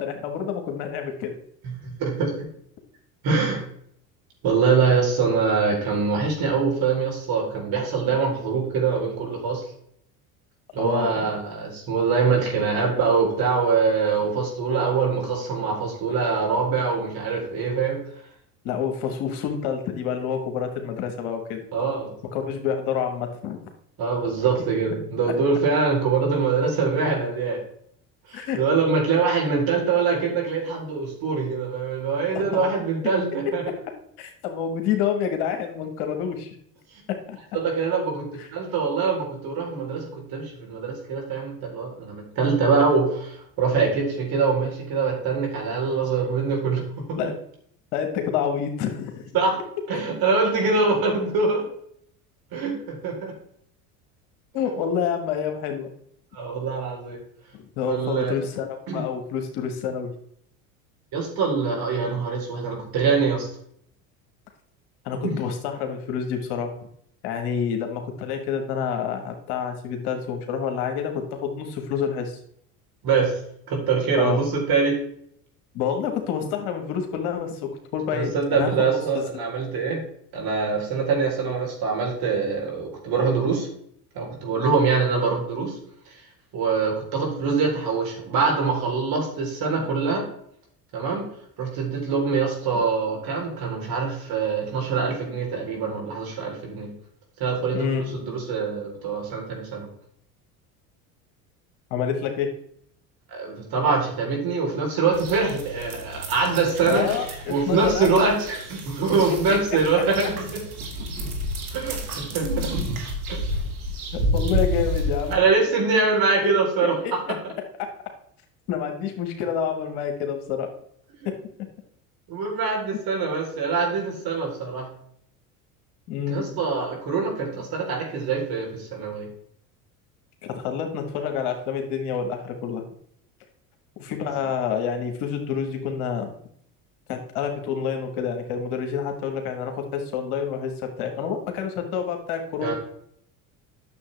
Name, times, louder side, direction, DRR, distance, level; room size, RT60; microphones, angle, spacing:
voice 1, 0.0-1.3 10.8-11.3 18.6-21.6 22.3-23.6 28.3-28.6 32.3-32.7 34.2-36.6 37.3-37.4 38.4-38.5 46.7-46.8 47.1-47.4 47.9-49.2 54.5-55.9 57.5-60.1 65.0-66.7 67.2-72.4 74.2-74.5 75.7-79.4 97.7-98.0 101.9-102.5 106.9-108.1 109.5-109.6 114.3-115.4 117.0-117.3 118.7-120.7 121.2-121.3 126.1-126.5 130.5-132.8 134.0-136.3 137.1-142.7, left 7 dB, 65° left, 5 dB, 1.5 m, -28 dB
voice 2, 1.6-2.5 3.2-3.6 4.4-9.6 10.7-18.0 21.7-22.1 24.0-27.6 28.3-33.6 37.5-40.0 40.3-47.2 49.3-49.6 49.9-51.6 52.5-53.3 56.3-57.2 57.8-58.4 58.9-59.0 61.1-63.5 65.2-65.3 73.0-73.3 73.7-75.0 78.1-80.0 80.3-83.7 84.1-85.8 86.5-90.3 90.9-91.3 91.6-96.9 97.4-97.9 98.2-99.9 103.3-107.1 107.5-110.6 111.7-112.7 113.3-113.4 115.3-117.4 121.1-121.3 122.3-124.9 126.3-129.3 142.6-142.7, right 4 dB, 55° right, 0 dB, 3.7 m, -24 dB
sound 1, 105.1-115.3, equal, 85° right, 1.8 m, -30 dB
9.5 x 6.8 x 3.3 m, 0.67 s
hypercardioid pair, 80°, 43 cm